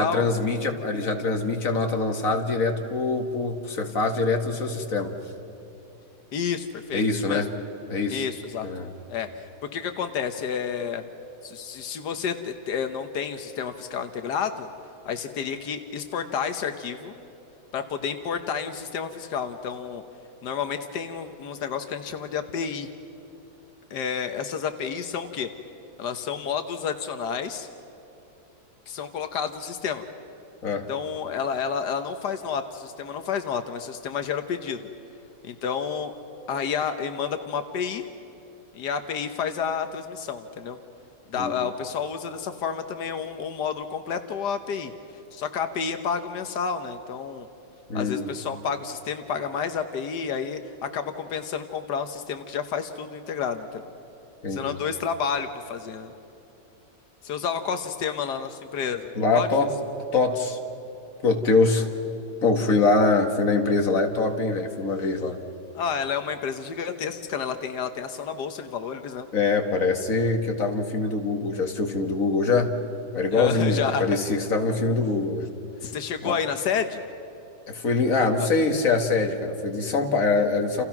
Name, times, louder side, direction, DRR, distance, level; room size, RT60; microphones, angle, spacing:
voice 1, 0.0-5.1 6.9-7.5 7.9-8.2 8.6-8.9 30.6-30.9 41.4-41.7 47.9-48.3 54.4-54.8 59.1-59.8 60.1-60.6 61.2-61.9 62.4-65.4 69.3-72.7 73.1-75.5 76.2-76.3 77.7-80.8, left 3 dB, 55° left, 4 dB, 2.2 m, -24 dB
voice 2, 6.3-7.4 8.1-8.7 9.1-9.5 9.7-11.0 11.4-14.7 15.0-17.1 17.7-20.0 20.4-22.9 23.9-25.5 26.0-27.7 28.9-30.0 30.9-34.8 35.4-36.1 36.5-38.0 38.7-40.8 41.3-44.9 45.3-47.5 47.9-53.9 54.5-56.1 57.2-59.5 65.8-69.3 73.3-74.2 75.8-77.0 78.4-78.5, left 7 dB, 90° left, 7 dB, 1.7 m, -30 dB
29.5 x 29.0 x 6.0 m, 2.9 s
omnidirectional pair, 1.7 m